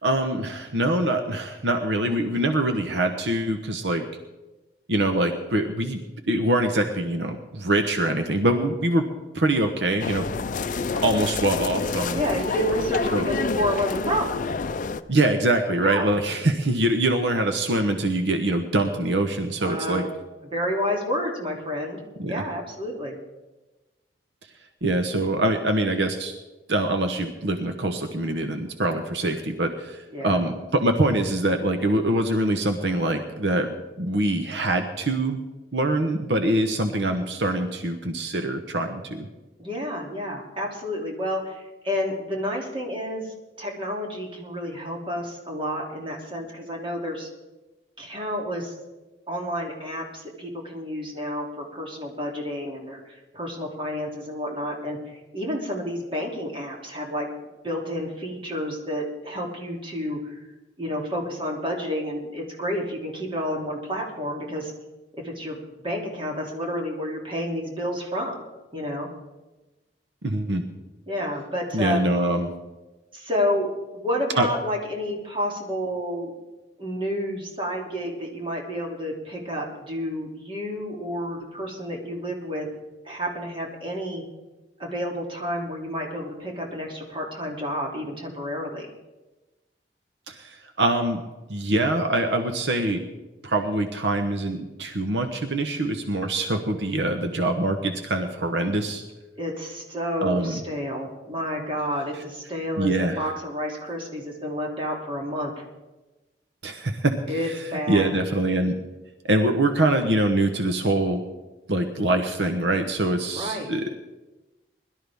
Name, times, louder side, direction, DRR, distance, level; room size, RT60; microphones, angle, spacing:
voice 1, 0.0-4.0 4.9-6.0 6.3-9.0 9.3-10.2 11.0-12.2 13.1-13.3 15.1-20.0 22.2-22.4 24.8-26.3 26.7-33.7 34.0-35.4 35.7-39.3 70.2-70.6 71.7-72.5 74.4-74.5 90.3-91.2 91.5-93.0 93.4-99.0 100.2-100.6 102.8-103.2 106.6-107.1 107.9-108.7 109.2-111.2 111.7-113.9, right 1 dB, 80° right, 6 dB, 1.0 m, -24 dB
sound 1, 10.0-15.0, left 4 dB, 50° left, 0.5 m, -28 dB
voice 2, 12.1-14.4 15.8-16.1 19.6-20.1 20.4-23.1 30.1-30.4 39.6-47.3 48.0-48.8 49.3-57.3 57.6-60.4 60.8-64.7 65.2-68.4 68.7-69.1 71.1-72.1 73.1-76.3 76.8-82.7 83.0-84.2 84.8-88.9 99.4-105.6 107.3-108.1 113.3-113.7, equal, 30° right, -1 dB, 2.9 m, -30 dB
21.5 x 12.5 x 3.6 m, 1.1 s
head